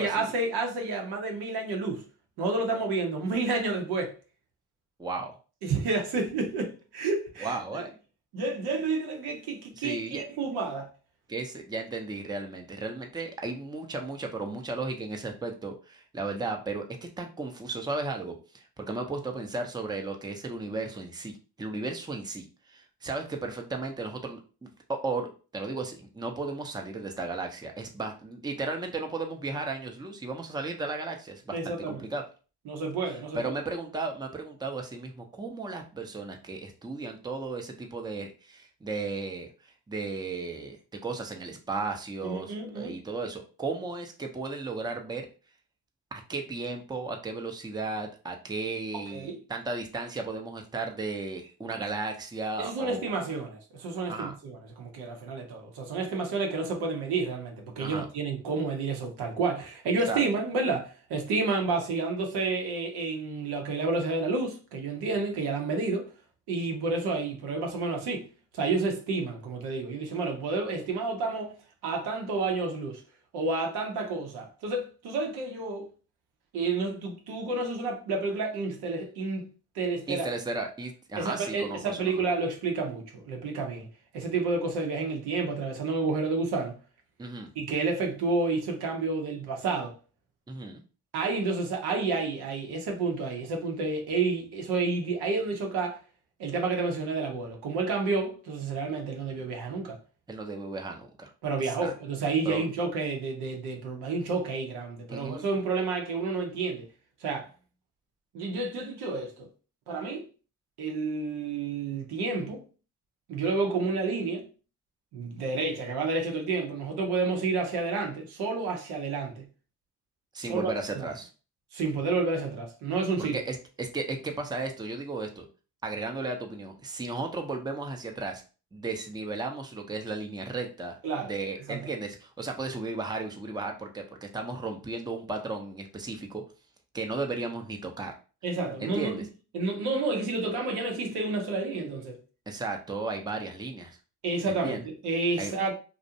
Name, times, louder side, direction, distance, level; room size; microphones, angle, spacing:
voice 1, 0.0-2.0 2.4-4.1 5.6-7.8 8.3-10.9 31.5-32.0 32.7-33.5 42.2-43.0 48.9-49.4 52.6-66.1 66.5-68.3 68.5-71.6 71.8-73.0 73.3-75.9 76.5-79.5 79.7-80.3 81.2-83.9 84.1-86.8 87.6-90.0 91.1-96.0 96.4-100.0 101.4-106.9 107.2-107.5 108.3-109.5 109.9-110.2 110.8-112.6 113.3-114.5 115.1-119.5 120.4-121.1 121.7-123.4 131.0-131.3 131.7-131.9 138.4-139.2 139.5-142.2 144.2-145.7, right 3 dB, 75° right, 0.7 m, -30 dB
voice 2, 5.0-5.4 7.4-7.9 9.8-10.2 11.3-32.2 33.1-45.3 46.1-53.2 54.1-54.3 57.8-58.1 60.1-60.2 80.1-82.2 87.2-87.5 90.5-90.8 100.3-101.3 101.6-101.9 102.4-102.7 105.1-105.5 120.3-121.3 123.2-125.4 125.8-128.4 128.7-136.4 136.9-138.1 138.8-139.2 142.5-144.0 144.5-144.8 145.4-145.5, right 3 dB, 10° right, 0.5 m, -35 dB
2.4 x 2.0 x 2.7 m
hypercardioid pair, 45°, 39 cm